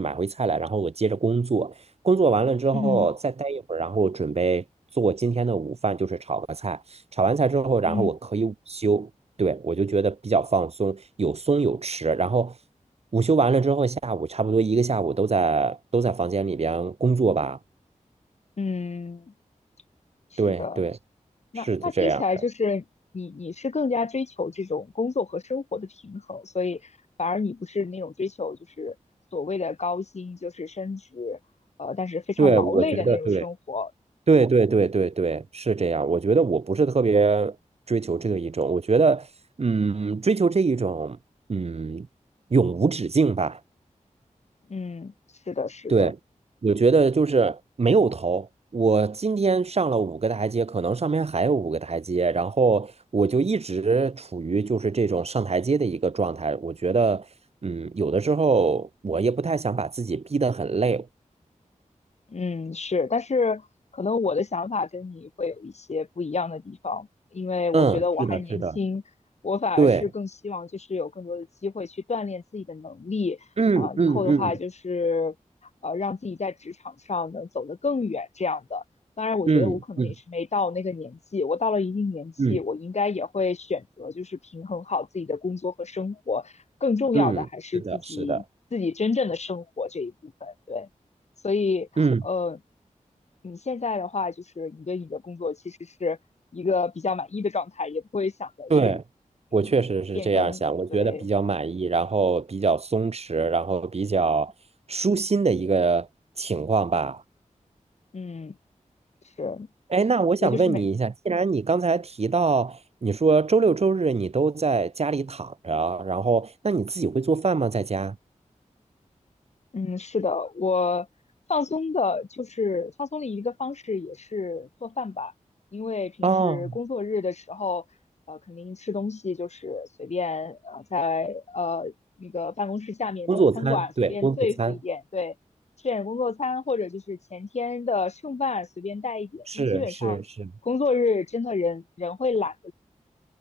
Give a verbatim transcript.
买回菜来，然后我接着工作，工作完了之嗯后再待一会儿，然后准备做今天的午饭，就是炒个菜。炒完菜之后，然后我嗯可以午休，对，我就觉得比较放松，有松有吃。然后午休完了之后，下午差不多一个下午都在都在房间里边工作吧。嗯，是的。对对，是那那听起来这样的。就是你你是更加追求这种工作和生活的平衡，所以反而你不是那种追求就是所谓的高薪，就是升职，呃，但是非常对，劳我累的那种觉得对。生活。对对对对对，是这样。我觉得我不是特别追求这个一种，我觉得，嗯，追求这一种，嗯，永无止境吧。嗯，是的，是的。对，我觉得就是没有头。我今天上了五个台阶，可能上面还有五个台阶，然后我就一直处于就是这种上台阶的一个状态。我觉得，嗯，有的时候我也不太想把自己逼得很累。嗯，是，但是可能我的想法跟你会有一些不一样的地方，因为我觉嗯，是的，得我还是的，年轻，我反而是对，更希望就是有更多的机会去锻炼自己的能力，啊、嗯以后的话嗯嗯就是呃让自己在职场上能走得更远这样的。当然，我觉得我可能也嗯嗯是没到那个年纪，我到了一定年纪，嗯我应该也会选择就是平衡好自己的工作和生活，更重要的嗯，还是自是的，是己的，自己真正的生活这一部分，对。所以，嗯。呃，你现在的话，就是你对你的工作其实是一个比较满意的状态，也不会想着去对，我确实是这样变更。想，我觉得比对，较满意，然后比较松弛，然后比较舒心的一个情况吧。嗯，是，哎，那我想那就是每，问你一下，既然你刚才提到你说周六周日你都在家里躺着，然后那你自己会做饭吗？在家？嗯，是的，我放松的，就是放松的一个方式也是做饭吧，因为平时哦，工作日的时候，呃，肯定吃东西就是随便呃在呃那个办公室下面的工作餐，餐馆随对，便对付一工作餐点，对，吃点工作餐或者就是前天的剩饭随便带一点，因为基是本上是是，工作日真的人人会懒得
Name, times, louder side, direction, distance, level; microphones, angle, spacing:
voice 1, 0.0-1.7 2.0-4.6 5.0-6.8 7.2-9.1 9.4-12.5 13.1-17.6 20.4-21.0 21.6-22.2 32.4-33.4 34.3-37.5 37.9-39.3 39.6-41.2 41.5-42.1 42.5-43.6 45.9-46.2 46.6-48.5 48.7-57.2 57.6-61.1 67.7-68.8 69.8-70.0 73.6-74.5 79.5-80.1 82.4-82.6 87.1-87.5 87.8-88.4 92.0-92.2 98.7-99.0 99.5-104.5 104.9-106.1 106.4-107.2 109.9-118.1 126.2-126.7 133.3-134.7 139.5-140.5, right 4 dB, 50° right, 0.9 m, -23 dB
voice 2, 2.7-3.1 7.9-8.1 18.6-19.3 20.3-20.9 21.5-22.8 23.1-26.9 27.2-28.9 29.3-31.4 31.8-33.9 44.7-45.1 45.5-46.1 62.3-63.7 63.9-67.1 67.3-69.0 69.4-73.4 73.8-75.3 75.8-78.8 79.2-86.5 86.8-88.4 88.7-90.9 91.4-91.9 92.2-92.6 93.4-96.2 96.5-99.0 100.1-100.6 100.9-101.3 108.1-108.5 109.4-109.7 110.4-110.8 119.7-121.1 121.5-125.3 125.7-127.8 128.3-131.9 132.2-135.3 135.8-140.2 140.6-142.7, left 4 dB, 55° left, 1.5 m, -29 dB
wide cardioid pair, 90°, 13 cm